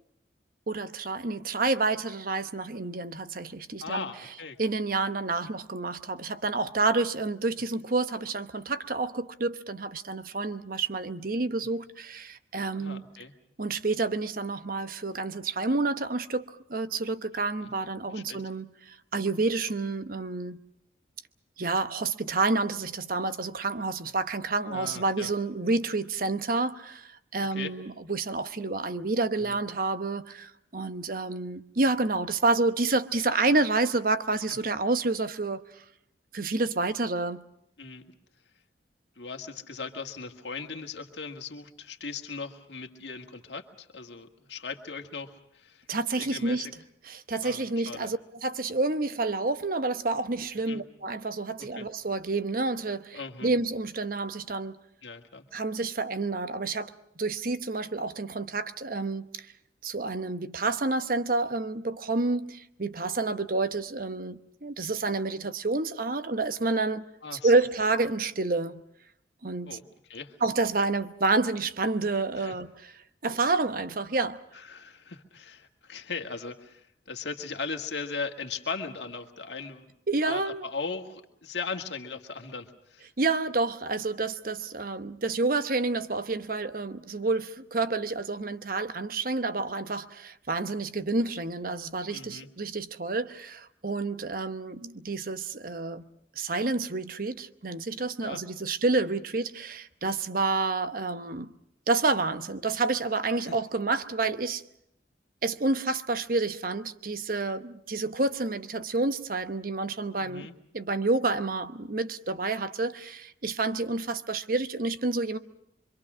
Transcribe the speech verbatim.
Oder drei ne, drei weitere Reisen nach Indien tatsächlich, die ich dann Ah, okay. in den Jahren danach noch gemacht habe. Ich habe dann auch dadurch ähm, durch diesen Kurs habe ich dann Kontakte auch geknüpft. Dann habe ich da 'ne Freundin zum Beispiel mal in Delhi besucht. Ah, Ähm, okay. und später bin ich dann noch mal für ganze drei Monate am Stück, äh, zurückgegangen, war Mhm, dann auch nicht in so schlecht. 'nem ayurvedischen, ähm, ja, Hospital nannte sich das damals, also Krankenhaus. Es war kein Krankenhaus, es Ah, war wie ja. so 'n Retreat Center, Okay. ähm, wo ich dann auch viel über Ayurveda Mhm. gelernt habe. Und, ähm, ja, genau, das war so diese diese eine Reise war quasi so der Auslöser für für vieles Weitere. Mhm. Du hast jetzt gesagt, du hast 'ne Freundin des Öfteren besucht. Stehst du noch mit ihr in Kontakt? Also, schreibt ihr euch noch Tatsächlich regelmäßig? nicht. Ah, Tatsächlich nicht. schade. Also, es hat sich irgendwie verlaufen, aber das war auch nicht schlimm. Das Mhm. war einfach so hat sich Okay. einfach so ergeben, ne? Unsere Mhm. Lebensumstände haben sich dann Ja, klar. haben sich verändert. Aber ich habe durch sie zum Beispiel auch den Kontakt, ähm, zu einem Vipassana Center, ähm, bekommen. Vipassana bedeutet, ähm das ist eine Meditationsart und da ist man dann Ah, zwölf super. Tage in Stille. Und Oh, okay. auch das war eine wahnsinnig spannende, äh, Erfahrung einfach, ja. Okay, also, das hört sich alles sehr, sehr entspannend an auf der einen Art, Ja. aber auch sehr anstrengend auf der anderen. Ja, doch, also das das, ähm das Yogatraining, das war auf jeden Fall, ähm, sowohl f körperlich als auch mental anstrengend, aber auch einfach wahnsinnig gewinnbringend. Also, es war richtig, Mhm. richtig toll. Und, ähm, dieses, äh, Silence Retreat nennt sich das, ne, Ja. also dieses stille Retreat, das war, ähm das war Wahnsinn. Das habe ich aber eigentlich auch gemacht, weil ich es unfassbar schwierig fand, diese diese kurze Meditationszeiten, die man schon beim Mhm. beim Yoga immer mit dabei hatte. Ich fand die unfassbar schwierig und ich bin so jem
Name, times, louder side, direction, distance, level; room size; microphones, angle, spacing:
voice 1, 0.7-4.0 4.6-13.0 13.6-20.6 21.6-35.6 36.3-37.4 45.9-46.7 47.1-54.8 55.5-56.9 57.2-59.5 59.8-67.0 67.3-68.8 69.4-69.8 70.4-72.9 73.2-74.4 80.1-80.6 83.2-96.0 96.4-101.5 101.9-104.6 105.4-110.5 110.7-115.4, right 3 dB, 50° right, 1.0 m, -29 dB
voice 2, 3.8-4.6 11.6-11.7 12.7-13.3 18.1-18.4 24.7-25.3 27.5-27.7 29.4-29.6 34.5-34.6 37.8-38.0 39.2-45.8 46.2-46.7 47.4-48.1 50.7-50.8 51.6-51.9 53.1-53.5 55.0-55.5 67.2-67.5 69.7-69.8 70.1-70.4 72.4-72.6 74.5-79.9 80.2-83.1 92.1-92.5 98.2-98.4 103.4-103.6 110.2-110.5, left 4 dB, 75° left, 1.8 m, -38 dB
25.0 x 25.0 x 6.2 m
head